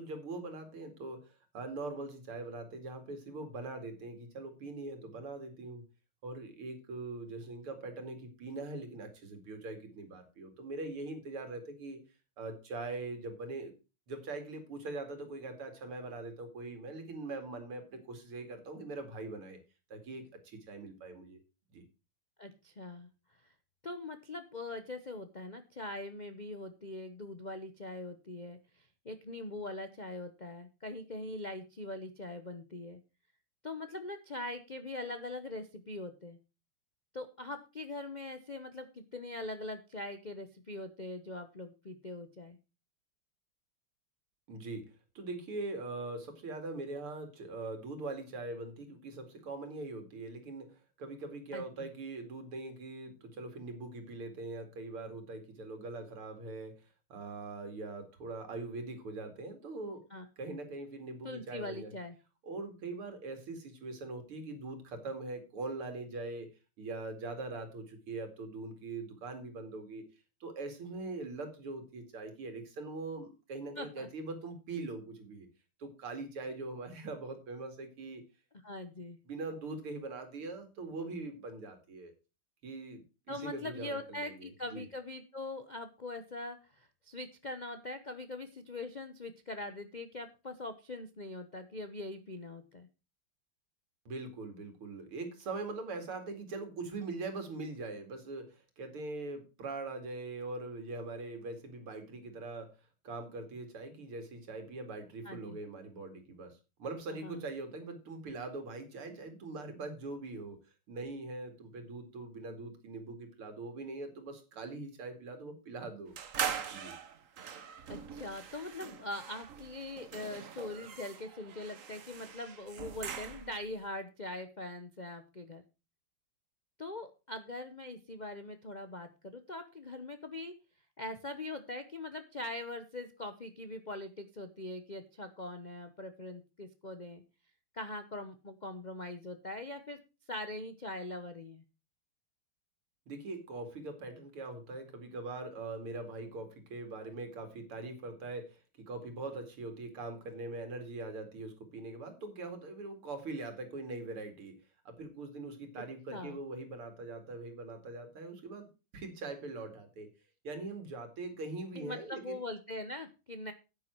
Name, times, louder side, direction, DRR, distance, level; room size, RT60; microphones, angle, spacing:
voice 1, 0.0-5.8 6.2-12.0 12.4-13.7 14.1-19.6 19.9-21.4 21.7-21.8 44.5-44.8 45.1-56.7 57.1-60.0 60.4-61.9 62.4-66.5 66.8-70.0 70.4-75.5 75.8-78.2 79.3-82.1 82.6-84.8 94.0-102.7 103.0-110.6 110.9-116.1 116.7-117.0 143.1-154.5 154.8-158.7 158.9-160.1 160.4-162.4, right 3 dB, 85° right, 7 dB, 3.2 m, -42 dB
voice 2, 22.4-23.1 23.8-33.0 33.6-36.4 37.1-42.6 51.5-51.9 60.1-60.3 61.2-62.2 73.8-74.1 78.6-79.2 83.3-92.9 105.2-105.6 107.2-107.5 117.9-125.6 126.8-130.5 131.0-137.2 137.7-140.0 140.3-141.6 156.1-156.4 161.7-163.5, left 2 dB, 65° left, 8 dB, 0.4 m, -42 dB
sound 1, 116.2-123.7, right 7 dB, 50° right, 1.1 m, -42 dB
10.0 x 9.4 x 4.5 m, 0.30 s
omnidirectional pair, 2.4 m